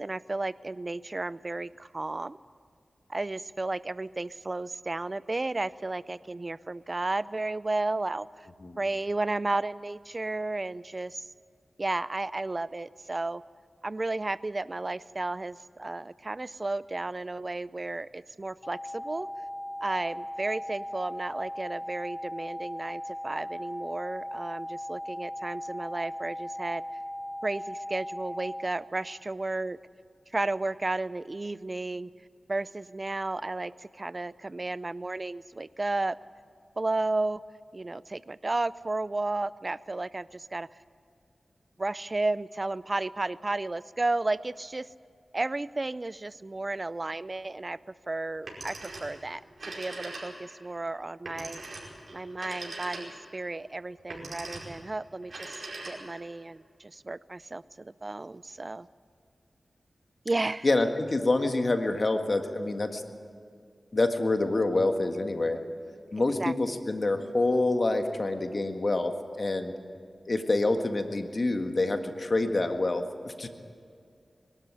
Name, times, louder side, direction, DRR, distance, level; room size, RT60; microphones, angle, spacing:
voice 1, 0.0-2.4 3.1-8.3 8.8-11.3 11.8-13.4 13.8-19.3 19.8-26.8 27.4-29.8 30.3-32.1 32.5-36.2 36.8-37.4 37.7-40.7 41.8-44.9 45.3-47.8 48.1-49.4 49.7-51.6 52.1-58.9 60.3-60.7 66.4-66.5, right 2 dB, 40° right, 18 dB, 0.4 m, -33 dB
sound 1, 18.6-28.6, equal, 35° left, 6.2 m, -38 dB
Telephone, 48.3-49.2 49.5-50.6 51.2-53.3 54.0-54.8 55.2-56.3, right 2 dB, 65° right, 5.0 m, -41 dB
voice 2, 60.6-63.0 63.9-65.6 66.1-69.7 70.3-73.5, left 2 dB, 50° left, 6 dB, 1.7 m, -27 dB
21.5 x 12.5 x 9.9 m, 2.3 s
cardioid pair, 50°, 0 cm